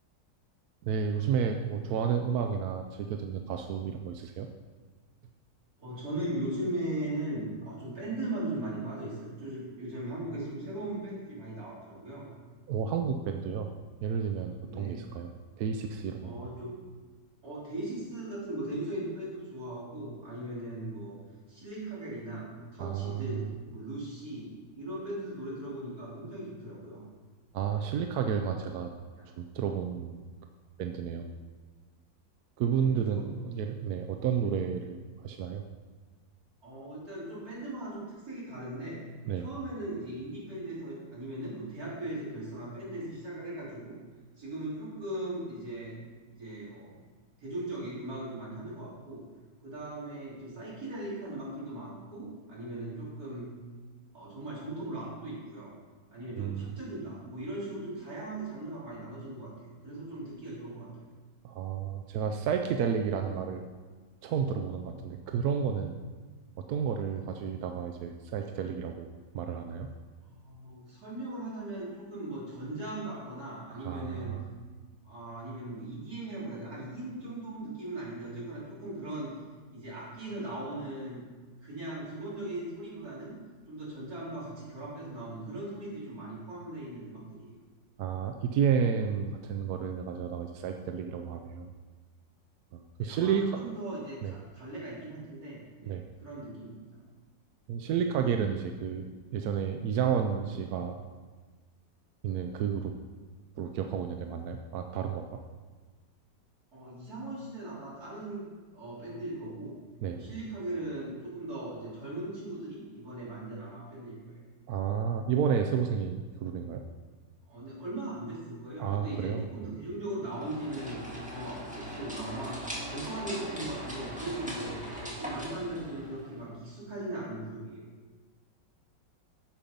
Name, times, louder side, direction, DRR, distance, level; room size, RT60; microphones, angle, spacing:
voice 1, 0.8-4.5 12.7-13.7 14.0-15.3 15.6-16.5 22.8-23.2 27.5-28.9 29.4-30.2 30.8-31.3 32.6-35.6 39.3-39.5 56.4-56.7 61.4-63.6 64.2-65.9 66.6-69.1 69.3-69.9 73.7-74.4 88.0-91.7 92.7-93.6 94.2-94.3 95.9-96.0 97.7-99.0 99.3-101.0 102.2-102.9 103.6-105.4 110.0-110.2 114.7-116.8 118.8-119.7, right 7 dB, 70° right, 4 dB, 1.0 m, -31 dB
voice 2, 5.8-12.3 14.6-15.0 16.2-16.8 17.4-21.2 21.5-27.0 29.2-29.3 32.7-33.3 34.4-34.5 36.6-39.0 39.4-43.9 44.4-45.9 46.2-47.0 47.4-49.2 49.6-53.5 54.1-55.7 56.1-61.1 70.2-74.3 75.0-79.3 79.7-81.2 81.6-83.3 83.7-87.6 93.0-96.8 106.7-108.5 108.7-109.7 110.1-114.4 117.5-121.0 121.3-127.9, right 1 dB, 55° right, -8 dB, 4.2 m, -39 dB
sound 1, 120.3-126.5, equal, 5° right, 1.6 m, -40 dB
9.1 x 7.2 x 5.3 m, 1.4 s
omnidirectional pair, 2.0 m